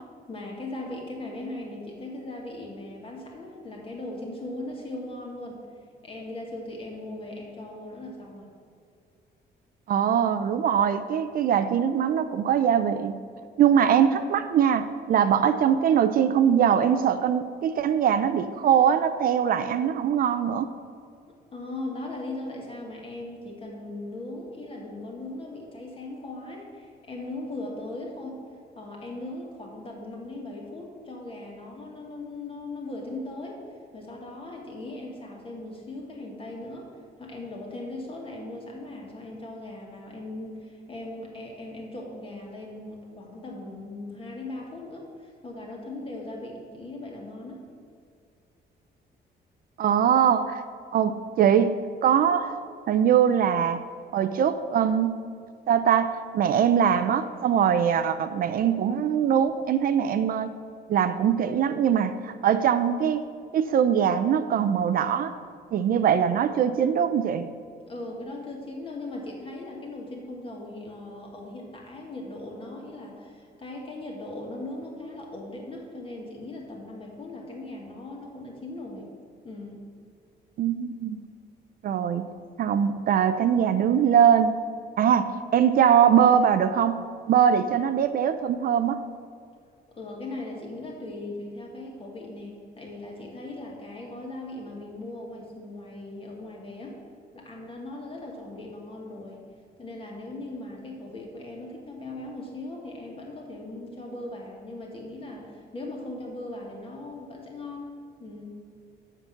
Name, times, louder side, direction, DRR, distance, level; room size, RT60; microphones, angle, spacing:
voice 1, 0.0-5.6 6.0-8.5 21.5-28.4 28.7-33.6 33.9-36.9 37.2-47.6 67.9-79.1 79.4-79.8 90.0-97.0 97.3-99.4 99.8-107.9 108.2-108.6, left 2 dB, 30° left, -1 dB, 2.0 m, -39 dB
voice 2, 9.9-13.2 13.6-20.7 49.8-50.6 50.9-52.6 52.9-53.8 54.1-55.1 55.7-60.5 60.9-63.2 63.5-65.3 65.7-67.5 80.6-81.2 81.8-82.3 82.6-84.6 85.0-87.0 87.3-89.0, right 8 dB, 55° right, 10 dB, 0.4 m, -22 dB
7.1 x 6.0 x 7.6 m, 2.2 s
cardioid pair, 145°, 18 cm